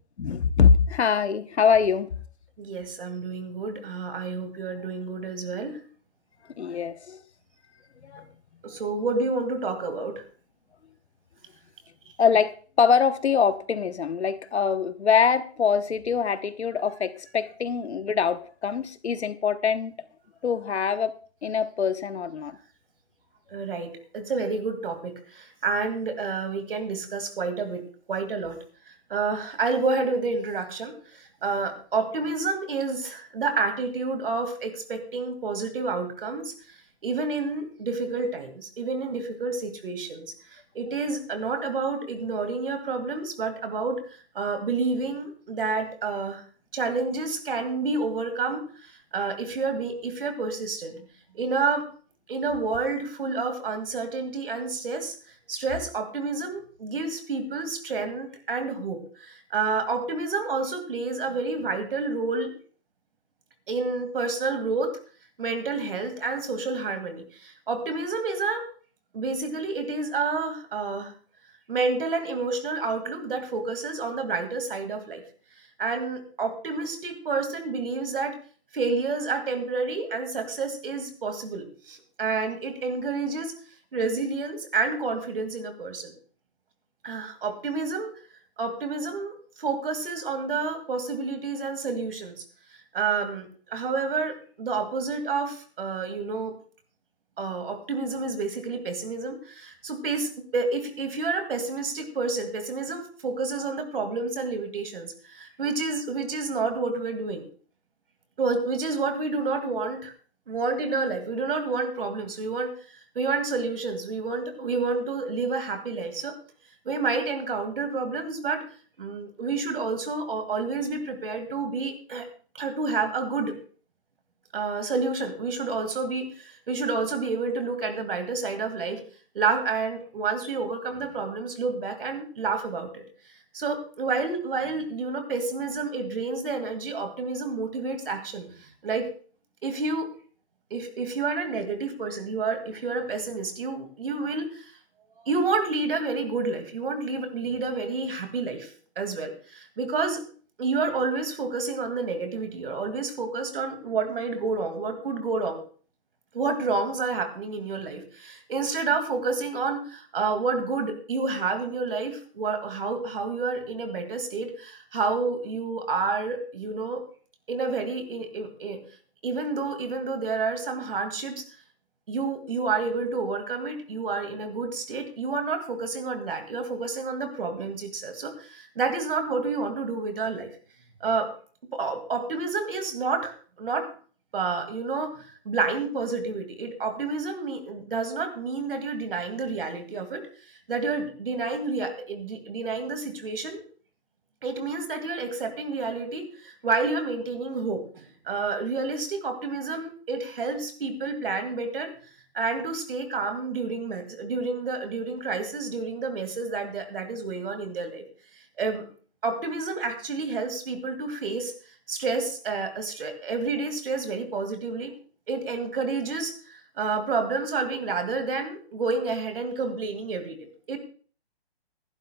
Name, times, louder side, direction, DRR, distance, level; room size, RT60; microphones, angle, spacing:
voice 1, 0.2-2.1 6.6-7.2 8.0-8.3 12.2-19.9 20.4-21.1 21.4-22.6, left 6 dB, 90° left, 12 dB, 1.1 m, -23 dB
voice 2, 2.6-5.8 8.6-10.2 23.5-28.6 29.1-36.5 37.0-44.0 44.3-46.4 46.7-51.1 51.3-51.9 52.3-55.1 55.5-62.5 63.7-64.9 65.4-68.6 69.1-71.1 71.7-75.2 75.6-78.4 78.7-83.5 83.9-86.1 87.0-88.1 88.6-92.4 92.9-96.5 97.4-107.4 108.4-110.1 110.5-116.3 116.9-118.6 119.0-122.3 122.5-123.5 124.5-129.0 129.3-133.0 133.5-139.1 139.6-140.1 140.7-144.7 145.2-150.2 150.6-155.6 156.3-167.0 167.5-168.8 169.2-171.4 172.1-180.5 181.0-181.3 181.7-183.9 184.3-190.2 190.5-193.6 194.4-201.9 202.3-208.0 208.6-208.8 209.2-211.5 211.9-214.9 215.3-220.8, right 4 dB, 60° right, 7 dB, 2.3 m, -29 dB
20.0 x 11.5 x 2.3 m, 0.42 s
hypercardioid pair, 170°, 32 cm